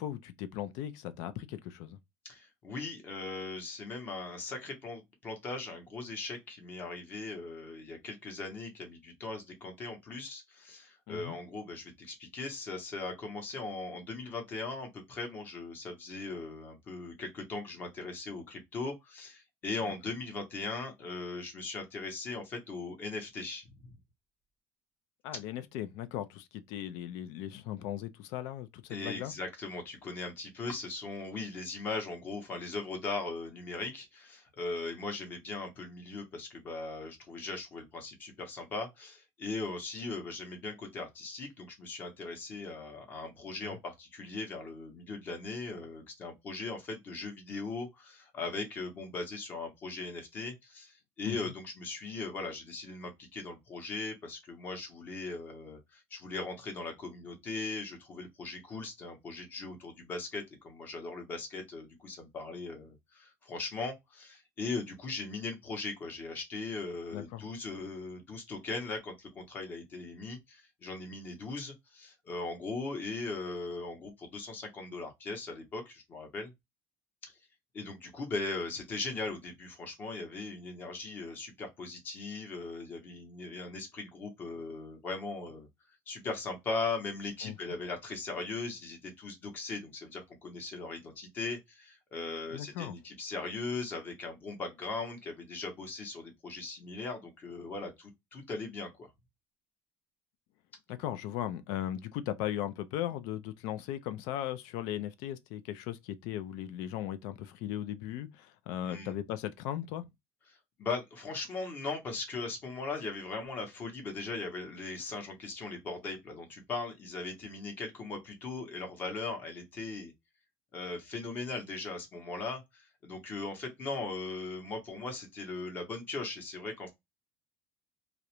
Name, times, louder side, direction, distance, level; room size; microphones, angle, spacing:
voice 1, 0.0-2.0 11.1-11.3 19.9-20.0 25.2-29.3 43.6-43.8 51.3-51.5 67.1-67.4 87.4-87.6 92.5-93.0 100.9-110.1, left 12 dB, 80° left, 0.4 m, -38 dB
voice 2, 2.3-23.9 28.9-76.5 77.2-77.3 77.7-85.7 86.1-99.1 108.8-109.1 110.8-120.1 120.7-126.9, left 3 dB, 35° left, 0.8 m, -39 dB
2.4 x 2.1 x 2.9 m
cardioid pair, 150°, 6 cm